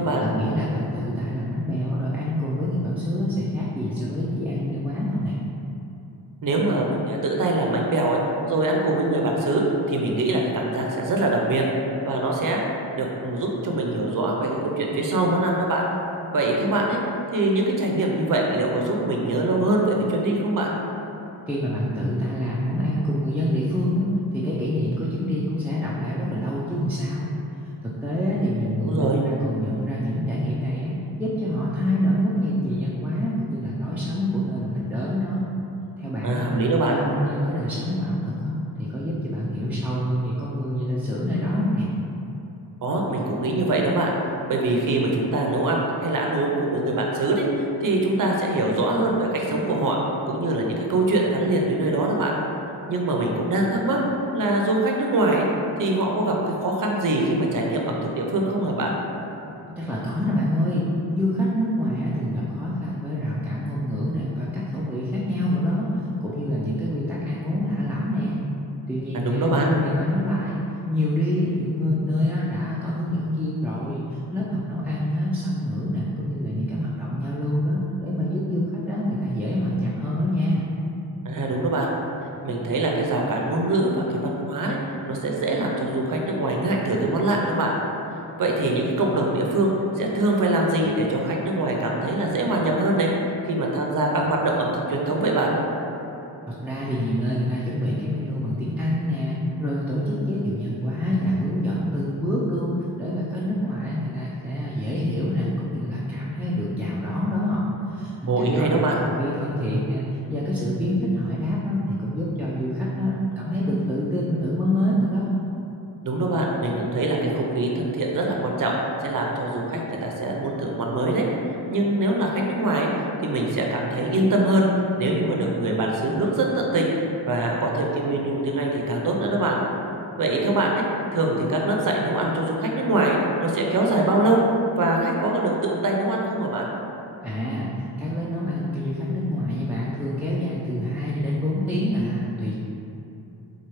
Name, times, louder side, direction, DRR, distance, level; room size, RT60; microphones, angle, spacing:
voice 1, 0.2-5.4 21.5-27.3 27.8-35.5 36.0-36.5 36.9-41.9 59.6-60.8 61.1-68.4 68.9-70.6 70.9-80.7 96.6-107.6 107.9-108.8 109.2-115.3 137.2-142.5, equal, 5° right, -8 dB, 0.4 m, -26 dB
voice 2, 6.4-8.2 8.5-9.6 9.9-11.6 12.0-12.6 12.9-15.9 16.3-17.0 17.3-20.7 28.8-29.2 36.2-37.0 42.8-44.1 44.5-47.5 47.8-50.0 50.3-52.4 52.9-54.0 54.3-55.4 55.8-58.9 69.1-69.7 81.2-81.9 82.4-84.8 85.1-87.8 88.4-93.1 93.4-95.6 108.3-108.9 116.0-118.7 119.0-121.3 121.7-122.9 123.2-124.7 125.0-129.6 130.2-130.8 131.1-134.4 134.8-136.7, right 2 dB, 50° right, -1 dB, 0.7 m, -23 dB
4.5 x 2.3 x 3.1 m, 2.9 s
cardioid pair, 60°, 40 cm